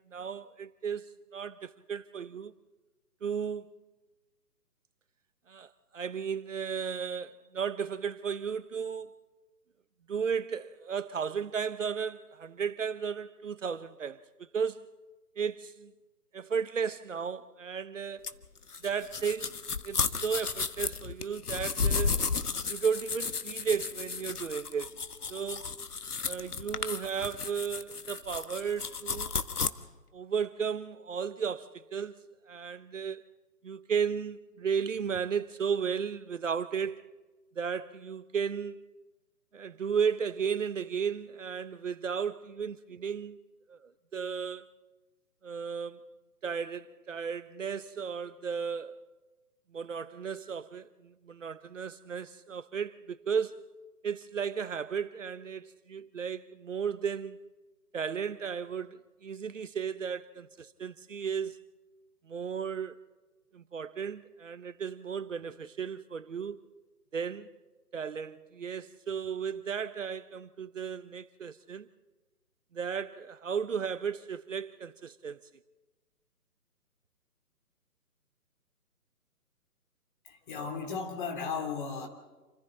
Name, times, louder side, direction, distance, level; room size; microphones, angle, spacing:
voice 1, 0.0-2.5 3.2-3.7 5.5-9.1 10.1-14.9 15.4-15.9 16.3-18.3 18.8-19.6 19.8-22.2 22.7-24.9 25.3-25.7 26.2-29.4 30.1-32.2 32.5-33.2 33.6-37.0 37.6-38.8 39.5-43.4 43.7-44.7 45.4-46.1 46.4-49.0 49.7-53.6 54.0-57.4 57.9-61.6 62.2-63.0 63.5-66.6 67.1-67.5 67.9-71.9 72.7-75.4, right 6 dB, 50° right, 0.9 m, -34 dB
sound 1, 18.2-29.7, left 5 dB, 70° left, 1.3 m, -33 dB
voice 2, 80.2-82.1, left 5 dB, 30° left, 2.9 m, -35 dB
29.0 x 25.0 x 3.9 m
figure-of-eight pair, 145°, 47 cm